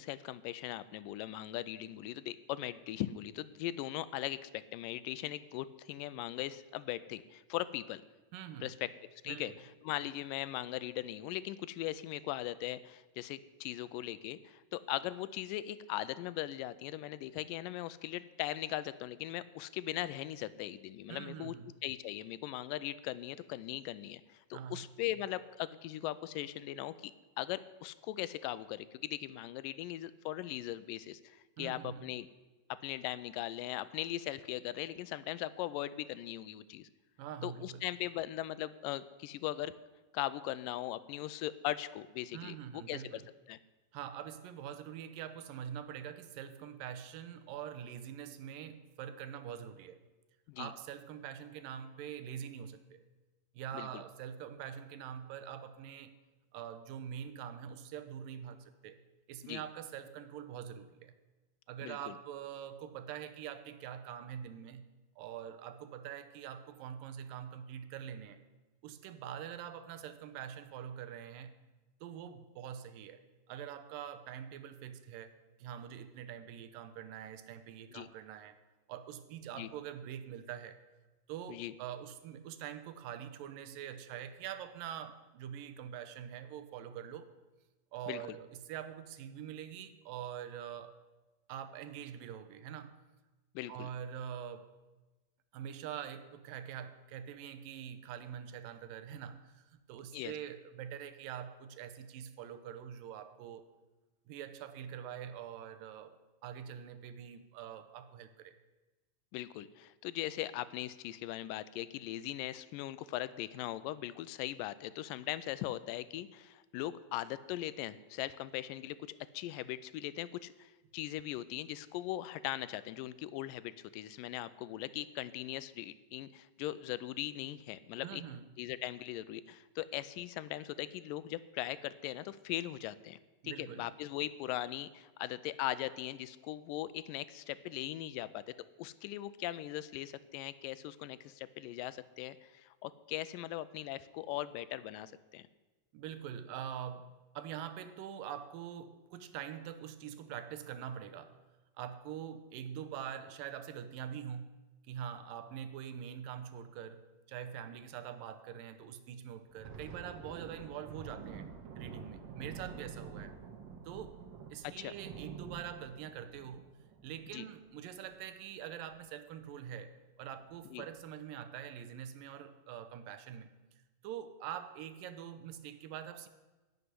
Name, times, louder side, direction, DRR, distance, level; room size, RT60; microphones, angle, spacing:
voice 1, 0.0-8.0 8.6-8.8 9.2-9.5 9.8-21.6 21.8-27.1 27.4-32.3 32.8-36.9 37.4-39.7 40.1-43.2 43.5-43.6 50.5-50.7 53.7-53.9 59.4-59.6 61.8-62.2 77.9-78.1 79.6-79.7 81.5-81.7 88.1-88.4 93.6-93.9 100.1-100.3 109.3-119.0 119.3-128.2 128.6-133.2 133.4-138.4 138.8-145.5 164.8-164.9 167.3-167.5 170.7-170.8, left 14 dB, 85° left, 15 dB, 2.1 m, -39 dB
voice 2, 8.3-8.7 9.3-9.6 21.1-21.7 24.5-24.9 31.6-32.1 37.2-37.8 42.3-43.3 43.9-50.0 50.6-53.0 53.5-56.2 56.5-59.0 59.3-61.1 61.7-64.8 65.2-68.4 68.8-71.5 72.0-73.2 73.5-78.6 78.9-80.8 81.3-87.3 87.9-91.0 91.5-93.0 93.7-94.7 95.5-103.6 104.3-106.1 106.4-108.5 128.0-128.5 133.4-134.0 145.9-151.4 151.8-154.5 154.9-161.5 161.8-163.3 163.9-164.2 164.5-166.7 167.0-173.6 174.0-176.3, right 9 dB, 85° right, 11 dB, 2.5 m, -44 dB
Thunder, 159.4-168.5 168.8-169.0 169.4-169.6 170.3-170.7, right 6 dB, 65° right, 2.0 m, -48 dB
11.0 x 6.9 x 9.4 m, 1.1 s
omnidirectional pair, 3.9 m